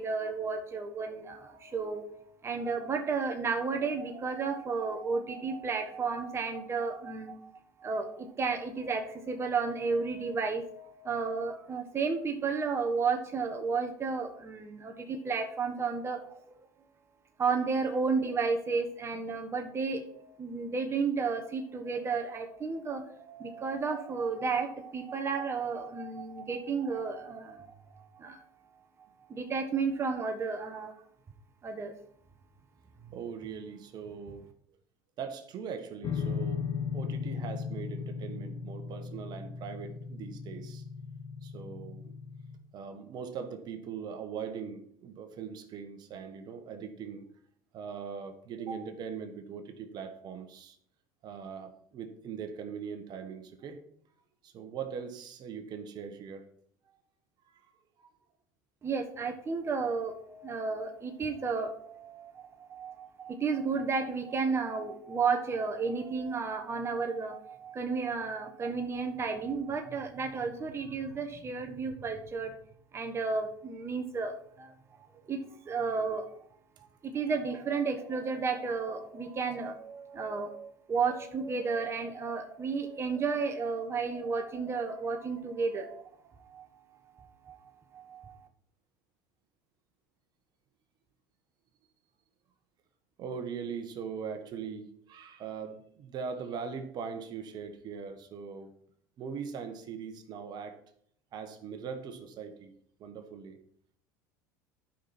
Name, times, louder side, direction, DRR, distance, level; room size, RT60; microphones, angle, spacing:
voice 1, 0.0-7.5 7.8-16.6 17.4-28.5 29.0-30.9 31.6-31.9 58.8-72.5 72.9-74.7 75.3-76.3 77.0-86.0 86.4-86.7 87.2-87.6 87.9-88.5, right 4 dB, 25° right, 4 dB, 1.3 m, -33 dB
voice 2, 33.1-34.5 35.2-36.7 36.9-40.8 41.4-42.1 42.7-47.2 47.7-50.8 51.2-53.8 54.4-56.5 56.9-57.0 57.5-57.6 58.0-58.1 69.1-69.4 75.2-75.3 93.2-98.7 99.2-100.8 101.3-102.7 103.0-103.6, right 6 dB, 50° right, 8 dB, 1.4 m, -41 dB
sound 1, 36.0-42.6, left 6 dB, 50° left, 1.5 m, -37 dB
11.5 x 5.7 x 4.4 m, 0.65 s
hypercardioid pair, 90°, 10 cm